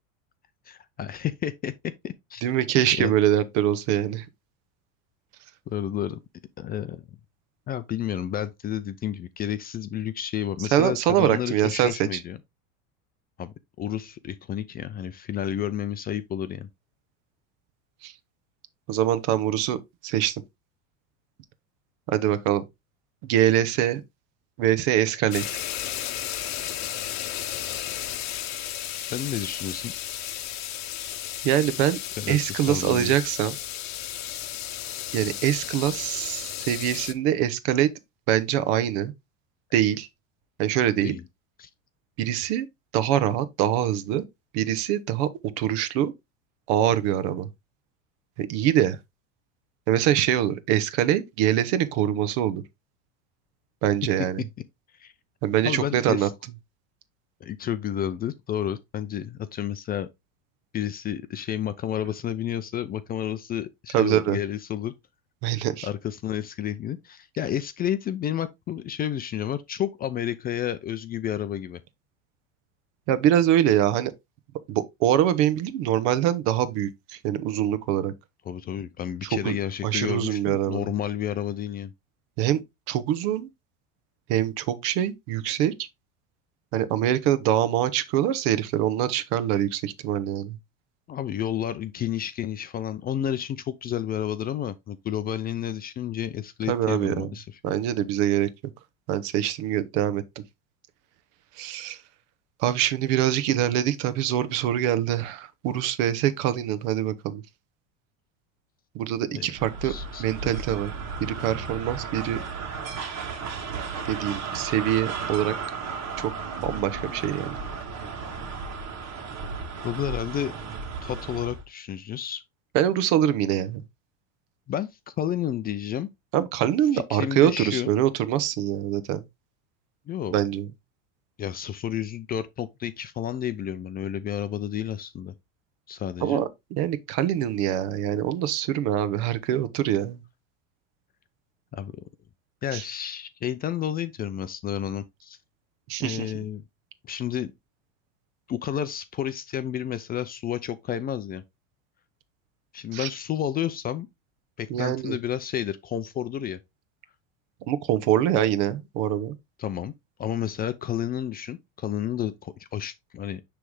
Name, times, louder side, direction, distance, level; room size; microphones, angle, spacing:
voice 1, 0.7-1.7 2.0-2.4 3.0-3.1 5.7-6.2 6.6-7.0 7.7-12.4 13.4-16.7 28.9-29.9 32.2-33.1 41.0-41.2 41.6-41.7 55.0-55.1 55.6-56.3 57.4-60.1 60.7-64.9 65.8-71.8 78.5-81.9 91.1-97.6 109.3-109.5 109.8-110.5 119.8-120.5 121.0-122.4 124.7-126.1 126.9-127.9 130.1-130.4 131.4-135.3 135.9-136.4 141.7-142.0 142.6-145.4 146.0-146.6 147.0-147.5 148.5-151.4 152.7-154.1 154.6-156.6 159.6-159.9 160.2-163.4, left 10 dB, 25° left, 0.4 m, -31 dB
voice 2, 2.4-4.2 10.7-12.2 18.0-18.1 18.9-19.8 20.0-20.4 22.1-22.6 23.2-24.0 24.6-25.4 31.4-32.0 32.3-33.6 35.1-37.9 38.3-39.1 39.7-40.1 40.6-41.2 42.2-42.7 42.9-44.2 44.5-45.3 45.6-46.1 46.7-47.5 48.4-49.0 49.9-52.6 53.8-54.4 55.4-56.3 63.9-64.4 65.4-65.9 73.1-74.1 74.7-76.9 77.2-78.1 79.4-79.6 79.8-80.8 82.4-82.6 82.9-83.5 84.3-85.7 86.7-90.6 96.7-97.3 97.6-98.5 99.1-100.2 101.6-102.0 102.6-107.4 108.9-109.9 110.2-110.9 111.2-112.4 114.0-115.5 116.2-116.3 116.6-117.6 122.7-123.8 126.3-129.2 130.3-130.7 136.2-140.2 142.7-142.8 145.9-146.3 152.9-153.1 154.7-155.2 157.7-159.3, right 11 dB, 60° right, 1.1 m, -24 dB
sound 1, 25.3-37.1, left 12 dB, 45° left, 1.0 m, -34 dB
sound 2, 109.5-121.6, right 5 dB, 40° right, 2.0 m, -34 dB
9.6 x 3.4 x 3.5 m
supercardioid pair, 120°, 39 cm